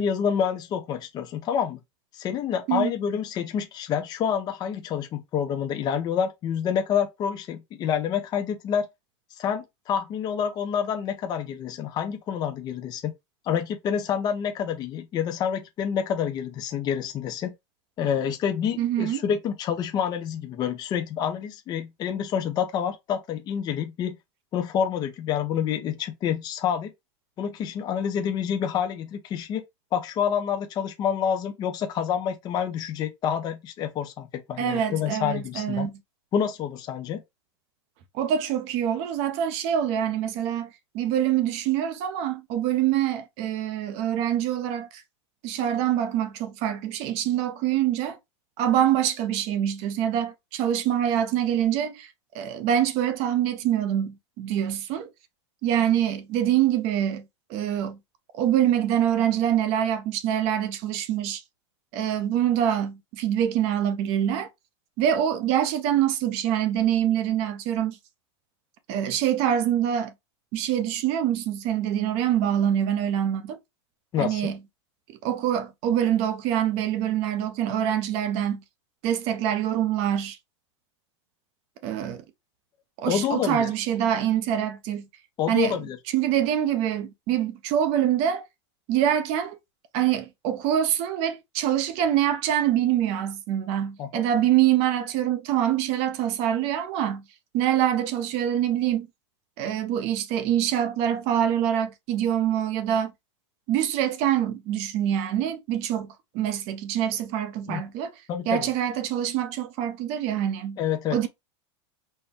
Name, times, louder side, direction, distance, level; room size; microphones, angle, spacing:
voice 1, 0.0-1.8 2.1-8.9 9.4-13.0 13.5-17.5 18.0-24.2 24.5-26.9 27.4-29.6 29.9-35.9 36.3-37.2 74.1-74.5 83.1-83.7 85.4-86.0 94.0-94.2 107.7-107.8 108.3-108.7 110.8-111.3, left 8 dB, 25° left, 0.6 m, -28 dB
voice 2, 18.8-19.2 34.6-35.9 38.1-40.7 40.9-45.0 45.4-48.2 48.6-55.1 55.6-57.2 57.5-58.0 58.3-61.4 61.9-64.5 65.0-68.0 68.9-70.1 70.5-73.6 74.2-74.6 75.2-78.6 79.0-80.4 81.8-82.2 83.0-85.1 85.5-85.8 86.1-88.4 88.9-89.6 89.9-97.2 97.5-99.1 99.6-103.1 103.7-108.1 108.5-110.8 111.1-111.3, right 10 dB, 40° right, 0.7 m, -25 dB
4.2 x 2.2 x 3.5 m
supercardioid pair, 145°, 15 cm